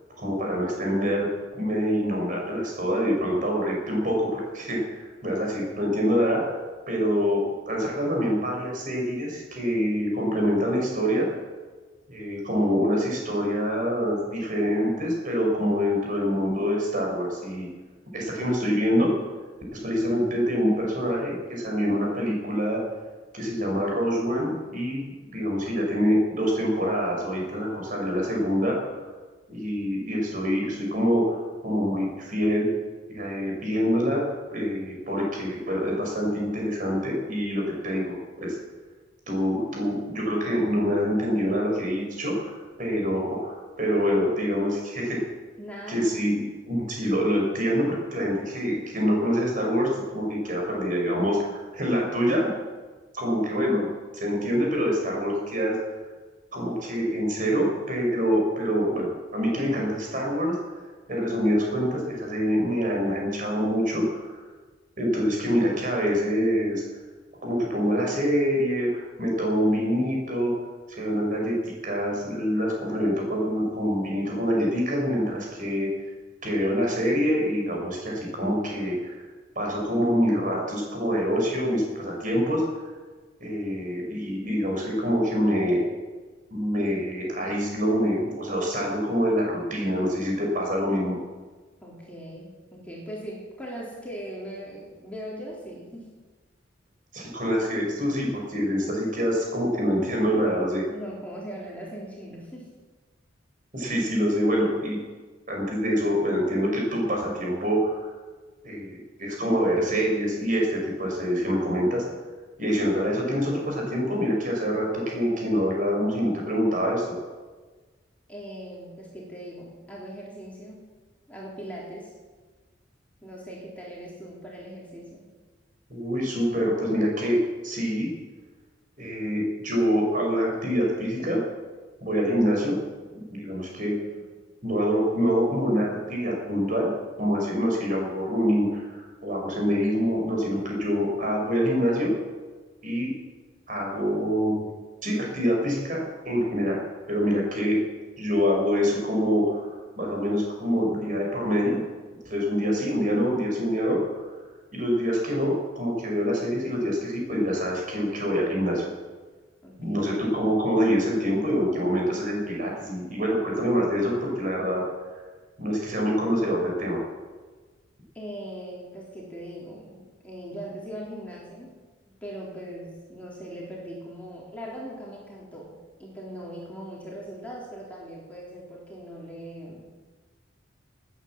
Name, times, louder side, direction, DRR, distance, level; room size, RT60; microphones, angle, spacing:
voice 1, 0.2-6.6 6.9-11.3 12.1-17.7 18.1-19.1 19.7-22.8 23.3-29.0 29.5-32.7 33.1-34.2 34.5-38.6 39.3-45.2 45.9-52.5 53.1-53.9 54.1-55.8 56.5-60.6 61.1-64.4 65.0-66.8 67.4-70.5 71.0-75.9 76.4-79.2 79.6-82.6 83.4-85.8 86.5-91.2 97.1-100.9 103.7-105.0 105.5-108.1 108.6-112.0 112.6-117.2 125.9-127.4 127.6-128.1 129.0-131.4 132.0-132.8 133.3-134.0 134.6-136.9 137.2-142.1 142.8-143.1 143.7-144.7 145.0-146.8 147.1-147.8 148.2-151.8 152.3-154.3 154.7-158.9 159.8-164.8 165.6-167.0, equal, 45° right, -1 dB, 5.2 m, -25 dB
voice 2, 45.6-46.4 91.8-96.1 100.9-102.7 118.3-120.8 121.3-122.1 123.2-125.3 133.9-134.2 159.6-160.1 168.1-171.7 172.2-179.9, equal, 10° left, -4 dB, 3.5 m, -40 dB
19.5 x 9.1 x 7.6 m, 1.3 s
head